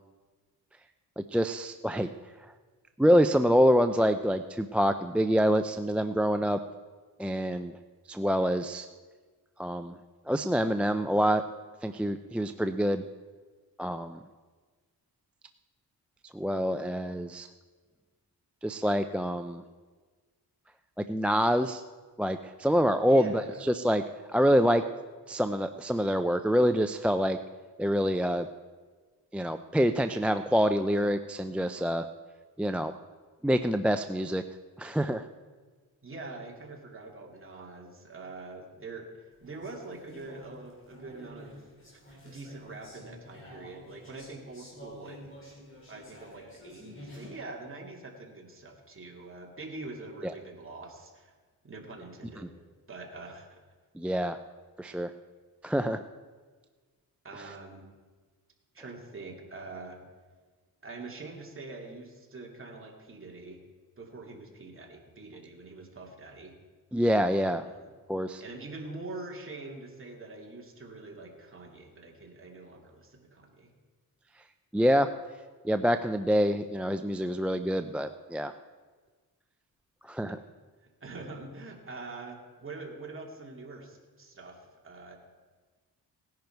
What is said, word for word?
like just like really some of the older ones like like Tupac and Biggie. I listened to them growing up, and as well as um, I listened to Eminem a lot. I think he he was pretty good, um, as well as just like um, like Nas. Like some of them are old, but it's just like I really liked some of the some of their work. It really just felt like they really uh, you know paid attention to having quality lyrics and just uh, you know making the best music. Yeah, I kind of forgot about Nas. Uh, there, there was like a good, a, a good amount of decent rap in that time period. Like when I think old school, it, I think of like the eighties, but yeah, the nineties had some good stuff too. Uh, Biggie was a Yeah, really big loss, no pun intended. mhm. But uh, Yeah, for sure. um, trying to think. Uh, I'm ashamed to say I used to kind of like P Diddy before he was P Daddy, B Diddy when he was Puff Daddy. Yeah, yeah, Um, of course. and I'm even more ashamed to say that I used to really like Kanye, but I can I no longer listen to Kanye. Yeah, yeah. Back in the day, you know, his music was really good, but yeah. Um, uh, what about what about some newer s- stuff? Uh,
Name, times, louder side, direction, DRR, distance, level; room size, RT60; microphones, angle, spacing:
voice 1, 1.2-2.1 3.0-6.6 7.2-7.7 8.1-8.9 9.6-9.9 10.3-11.4 11.8-13.0 13.8-14.2 16.3-17.5 18.6-19.6 21.0-21.8 22.2-24.0 24.3-24.8 25.3-27.4 27.8-28.5 29.3-32.1 32.6-32.9 33.4-34.4 34.8-35.2 50.2-50.3 54.0-54.4 54.8-55.1 55.6-56.0 66.9-67.6 68.1-68.4 74.7-75.1 75.6-78.5 80.1-80.4, equal, 5° right, 8 dB, 0.3 m, -26 dB
voice 2, 23.0-23.7 36.0-41.6 41.9-45.2 45.7-51.3 51.6-52.5 52.9-53.6 57.2-57.8 58.7-60.0 60.8-63.6 64.0-66.5 67.6-67.9 68.4-73.7 80.3-80.4 81.0-84.6 84.8-85.2, right 3 dB, 30° right, 0 dB, 2.6 m, -44 dB
sound 1, 39.3-47.3, left 1 dB, 30° left, 4.7 m, -50 dB
18.0 x 10.5 x 4.5 m, 1.4 s
cardioid pair, 110°, 39 cm